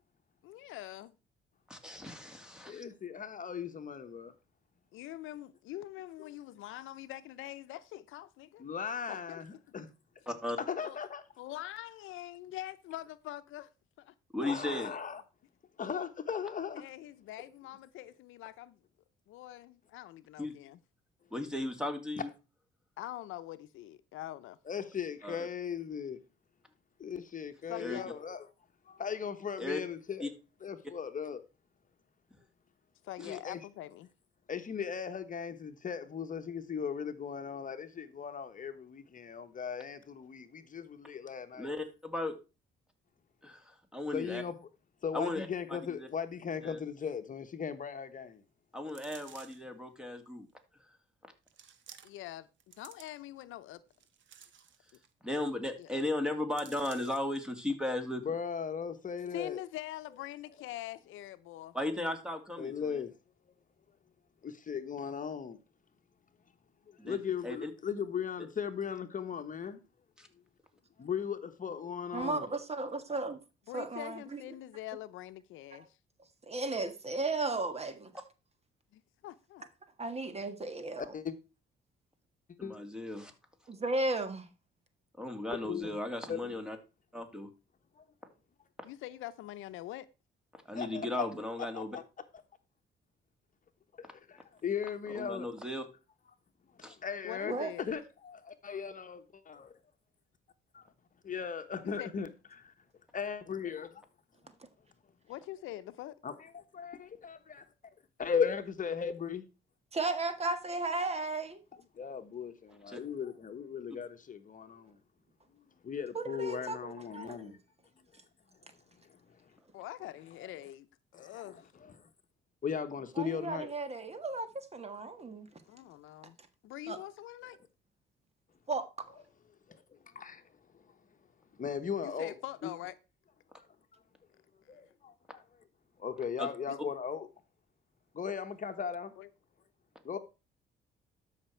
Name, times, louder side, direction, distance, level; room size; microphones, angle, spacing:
voice 1, 0.4-1.1 4.9-8.6 9.1-9.4 10.8-11.0 11.4-13.7 14.0-14.1 16.7-18.8 19.3-20.8 23.0-24.6 27.7-28.1 33.0-34.1 52.0-52.5 52.8-53.8 55.8-55.9 59.3-61.7 73.7-76.0 78.9-79.6 88.8-90.1 97.2-97.8 102.0-102.1 105.3-106.2 119.7-120.9 121.1-121.7 125.7-126.4 126.6-127.6 132.0-133.0 136.7-136.8 139.2-139.3, left 14 dB, 90° left, 0.7 m, -44 dB
voice 2, 1.7-2.9 10.3-10.6 14.3-15.0 20.4-20.5 21.3-22.3 25.2-25.5 27.8-28.0 29.6-29.8 30.2-30.3 41.6-42.3 43.4-44.4 45.1-46.1 46.6-46.8 48.7-50.5 55.2-58.2 61.7-63.0 67.0-67.2 67.4-67.7 70.2-70.3 82.6-83.3 85.2-86.8 87.1-87.5 90.5-92.0 95.1-95.8 96.8-97.0 112.9-113.0 136.4-136.5, left 1 dB, 5° right, 2.4 m, -36 dB
voice 3, 2.7-4.3 6.2-6.3 8.6-9.9 10.6-11.2 14.4-15.2 15.8-16.8 24.7-26.2 27.0-28.5 28.9-30.3 30.6-31.4 33.2-33.6 34.5-41.7 44.1-44.7 45.0-48.4 58.1-59.6 62.6-63.1 64.4-65.6 66.9-69.8 71.0-72.5 81.0-81.3 82.6-82.7 85.6-85.9 86.3-86.5 88.0-88.1 90.7-91.3 91.7-92.0 94.0-95.5 96.8-99.7 100.7-100.8 101.2-102.7 103.1-104.0 106.2-107.6 108.2-109.4 111.9-115.0 115.8-117.6 119.0-119.5 121.1-122.1 122.6-123.7 129.7-130.4 131.6-132.3 132.6-132.7 134.7-135.4 136.0-137.3 138.1-139.1 140.0-140.2, left 7 dB, 40° left, 1.2 m, -38 dB
moving coat hangers in an metal suport, 48.9-49.7 50.5-50.6 51.5-52.3 52.6-53.4 53.9-55.1 55.4-55.5 55.8-56.0 56.6-57.4 57.8-57.9, right 8 dB, 70° right, 1.3 m, -54 dB
voice 4, 72.1-73.4 73.7-74.4 75.7-75.9 76.5-78.1 80.0-81.0 83.7-84.5 97.5-97.7 109.9-111.6 116.1-117.6 123.2-124.5 124.7-125.5 126.9-127.0 128.7-128.8, right 3 dB, 30° right, 1.6 m, -35 dB
12.5 x 5.9 x 4.5 m
cardioid pair, 90°, 20 cm